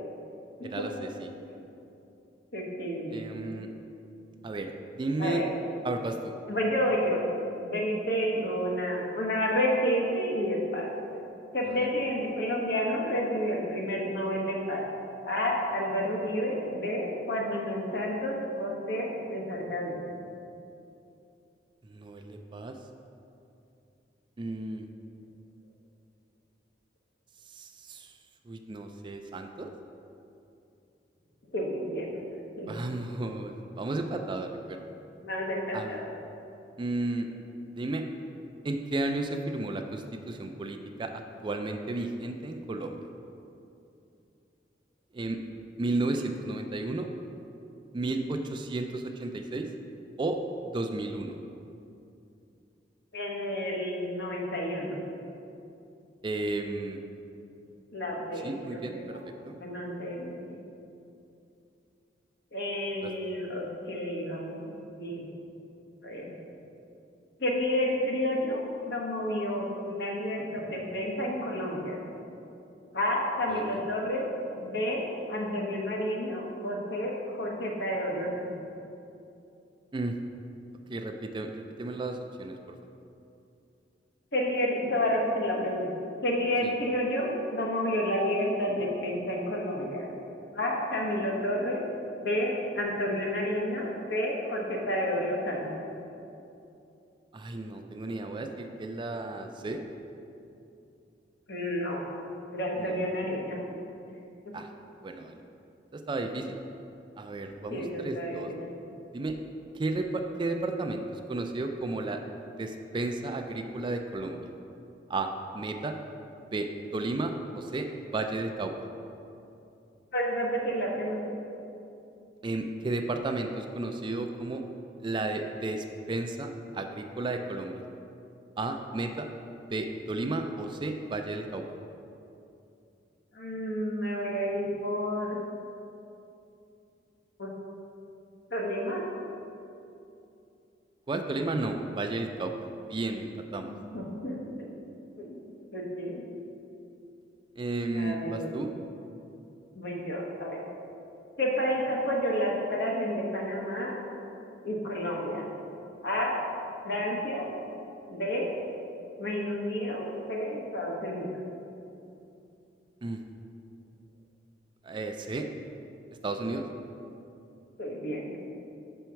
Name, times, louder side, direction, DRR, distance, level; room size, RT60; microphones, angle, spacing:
voice 1, 0.7-1.3 3.1-3.7 4.4-5.4 5.8-6.3 11.7-11.9 21.8-22.8 24.4-24.8 27.5-28.1 28.5-29.7 32.7-34.8 35.7-36.1 36.8-37.3 37.7-38.0 38.6-41.1 41.4-43.0 45.1-45.4 45.8-47.1 47.9-49.7 50.2-50.4 50.7-51.4 56.2-57.0 58.4-59.2 59.5-59.6 63.0-63.1 73.5-73.7 79.9-80.1 80.9-82.8 86.6-86.7 97.3-99.8 102.8-103.0 104.5-104.7 105.0-105.4 105.9-106.6 107.2-108.5 109.1-109.4 109.8-112.2 112.6-114.4 115.1-116.0 116.5-117.9 118.1-118.7 122.4-124.6 125.0-127.8 128.6-129.3 129.7-131.6 141.1-142.5 142.9-143.7 147.6-148.7 163.0-163.2 164.8-165.5 166.2-166.7, right 2 dB, 25° right, 5 dB, 0.3 m, -33 dB
voice 2, 2.5-3.5 5.2-5.5 6.5-7.2 7.6-10.9 11.5-14.9 15.2-20.1 31.5-32.1 32.6-32.8 35.2-36.1 53.1-55.0 57.2-57.4 57.9-60.3 62.5-65.3 66.0-66.3 67.4-72.0 72.9-74.2 74.5-78.5 80.8-80.9 84.3-85.9 86.2-90.1 90.5-91.8 92.2-95.7 101.5-102.0 102.5-103.6 104.4-104.6 107.7-108.6 120.1-121.3 133.3-135.4 137.4-137.5 138.5-139.1 143.6-144.7 145.2-145.4 145.7-146.2 147.9-148.8 149.7-150.6 151.4-153.9 154.6-155.5 156.0-156.3 156.8-157.5 158.1-158.5 159.2-161.3 167.8-168.2, equal, 65° left, -1 dB, 1.1 m, -30 dB
6.2 x 4.5 x 5.7 m, 2.7 s
head